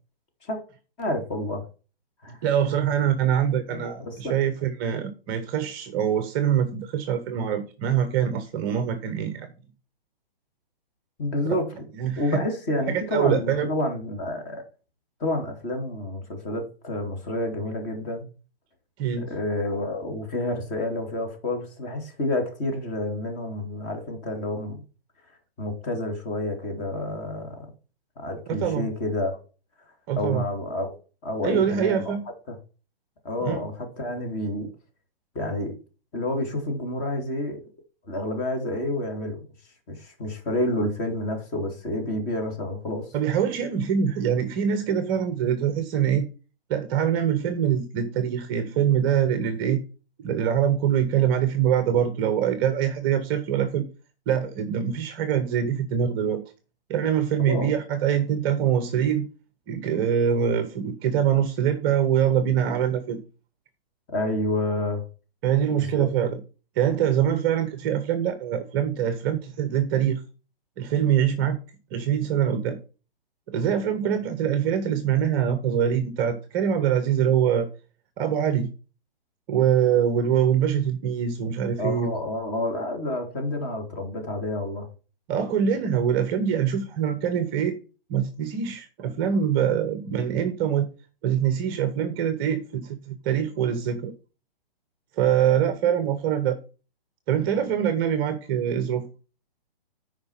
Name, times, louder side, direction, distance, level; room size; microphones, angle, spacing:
voice 1, 1.0-1.6 2.2-2.4 3.7-4.3 11.2-11.7 12.1-14.6 15.2-18.3 19.2-24.8 25.6-27.7 28.2-29.4 30.2-30.9 31.2-32.1 33.2-34.7 35.3-35.7 36.1-37.6 38.0-39.4 39.9-43.1 57.5-57.7 64.1-65.0 65.7-66.1 81.8-84.9, left 1 dB, 25° left, 2.8 m, -29 dB
voice 2, 2.4-9.5 11.4-11.6 11.9-12.4 12.9-13.7 19.0-19.3 28.5-28.9 30.1-30.4 31.4-32.2 33.4-33.7 43.1-46.3 46.7-49.8 50.2-53.9 54.3-56.4 56.9-59.3 59.7-63.2 65.4-66.4 66.8-70.2 70.8-71.6 71.9-72.8 73.5-77.7 78.2-78.7 79.5-82.1 85.3-87.8 88.1-90.9 91.2-94.1 95.2-96.6 97.3-99.0, right 9 dB, 25° right, 0.7 m, -24 dB
9.6 x 5.0 x 5.7 m
hypercardioid pair, 145°, 30 cm